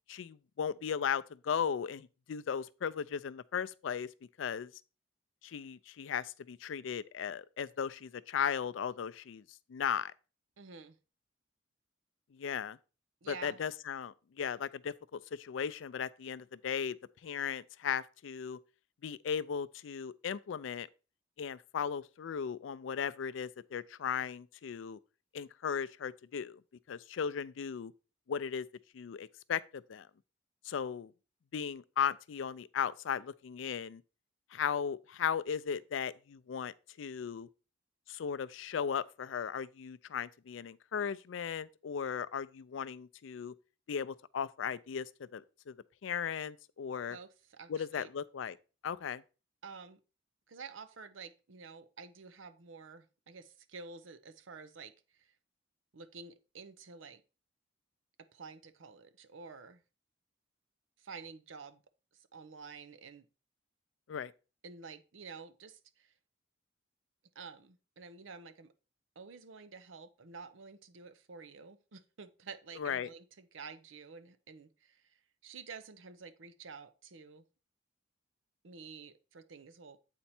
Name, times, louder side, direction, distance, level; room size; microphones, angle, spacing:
voice 1, 0.1-4.1 4.4-4.7 5.4-9.4 9.7-10.1 12.3-12.8 13.3-17.0 17.2-18.6 19.0-20.9 21.4-25.0 25.3-26.6 26.9-27.9 28.3-28.7 28.9-30.1 30.6-31.1 31.5-34.0 34.5-37.5 38.1-43.5 43.9-45.7 46.0-47.2 47.7-48.6 48.8-49.2 64.1-64.3 72.8-73.1, left 7 dB, 80° left, 0.4 m, -36 dB
voice 2, 10.6-11.0 13.2-13.6 47.1-48.1 49.6-50.0 50.5-54.9 55.2-55.3 55.9-57.2 58.3-59.8 61.0-61.8 62.3-63.3 64.6-66.1 67.4-68.7 69.2-77.4 78.6-80.0, right 5 dB, 90° right, 0.7 m, -50 dB
8.2 x 4.4 x 4.2 m
head